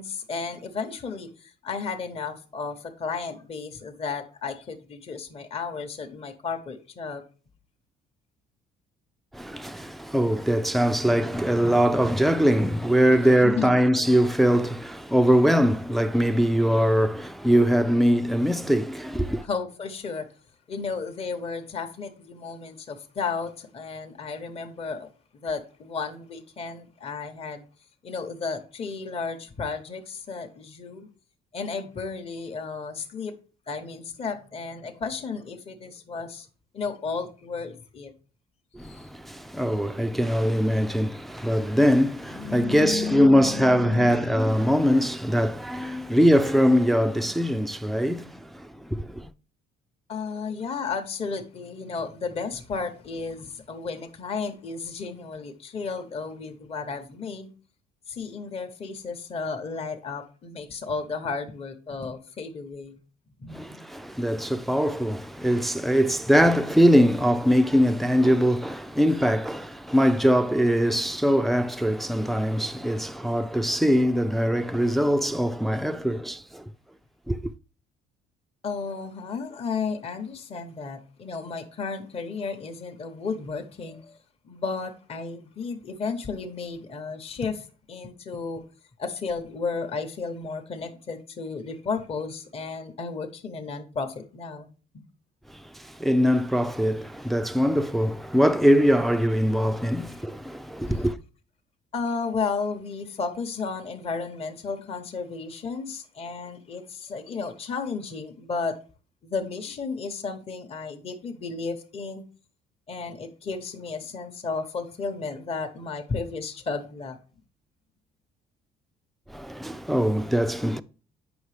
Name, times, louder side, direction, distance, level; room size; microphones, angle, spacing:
voice 1, 0.0-7.2 13.1-13.8 19.4-20.3 20.7-25.1 25.4-27.6 28.0-31.1 31.5-33.3 33.7-36.5 36.7-38.1 38.8-39.1 42.3-44.7 50.1-57.5 58.1-63.0 63.4-63.9 66.5-66.6 78.6-84.2 84.4-88.6 89.0-95.0 100.8-101.0 101.9-108.8 109.2-112.2 112.9-117.2, left 4 dB, 35° left, 0.9 m, -33 dB
voice 2, 9.3-19.5 38.7-49.3 63.5-76.6 77.3-77.4 95.5-101.2 119.3-120.8, equal, ahead, 0.3 m, -22 dB
7.9 x 5.5 x 3.2 m
cardioid pair, 110°, 17 cm